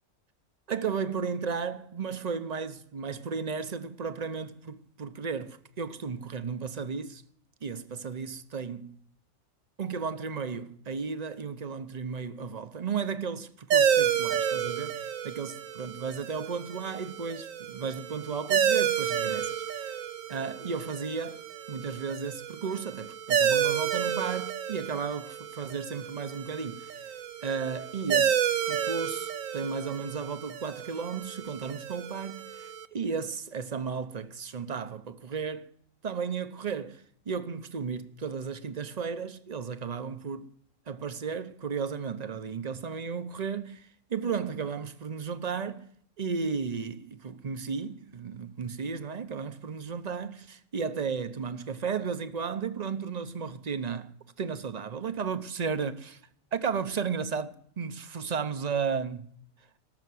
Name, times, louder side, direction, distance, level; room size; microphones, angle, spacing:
voice 1, 0.7-7.2 7.6-9.0 9.8-20.0 20.3-27.1 27.4-35.7 36.0-40.5 40.9-45.9 46.2-56.0 56.5-59.3, right 6 dB, 35° right, 0.8 m, -34 dB
sound 1, 13.7-32.9, right 8 dB, 80° right, 1.3 m, -30 dB
18.5 x 7.2 x 9.4 m
omnidirectional pair, 1.3 m